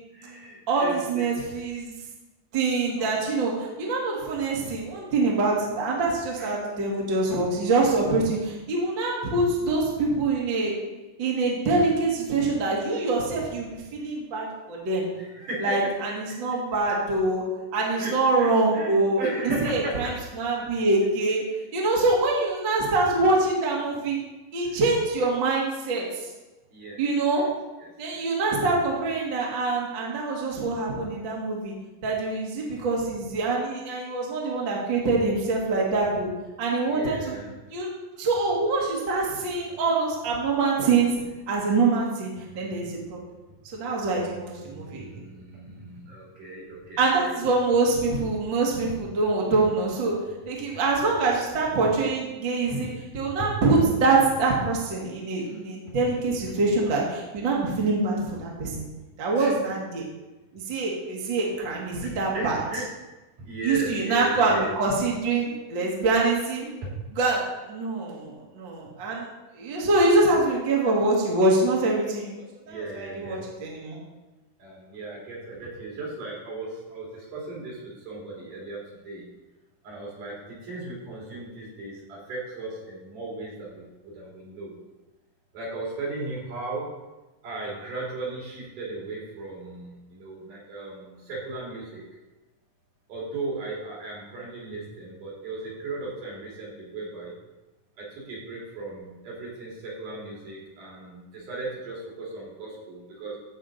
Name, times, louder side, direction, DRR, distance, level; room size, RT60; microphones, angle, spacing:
voice 1, 0.1-1.3 3.0-3.1 6.4-6.5 15.2-15.7 17.9-20.1 24.7-24.8 26.7-27.0 27.3-27.5 27.8-28.5 36.8-37.6 44.0-47.5 53.4-53.5 55.4-55.5 59.4-59.5 62.0-62.1 62.3-62.9 63.4-64.7 66.8-66.9 72.6-73.4 74.6-78.8 79.0-79.3 79.8-84.7 85.5-86.9 87.4-92.0 93.1-97.3 98.0-103.4, right 2 dB, 65° right, -4 dB, 4.6 m, -36 dB
voice 2, 0.7-1.9 2.5-10.8 11.2-15.1 15.6-17.4 17.7-21.4 21.7-24.2 24.5-26.3 27.0-27.4 28.0-31.7 32.0-36.3 36.6-37.4 37.7-37.9 38.2-41.2 41.5-42.3 42.6-43.2 43.7-45.0 47.0-50.2 50.5-58.9 59.2-60.0 60.5-62.9 63.6-66.7 67.1-69.3 69.6-74.0, right 3 dB, 45° right, -3 dB, 1.9 m, -25 dB
14.5 x 5.7 x 3.9 m, 1.1 s
omnidirectional pair, 3.9 m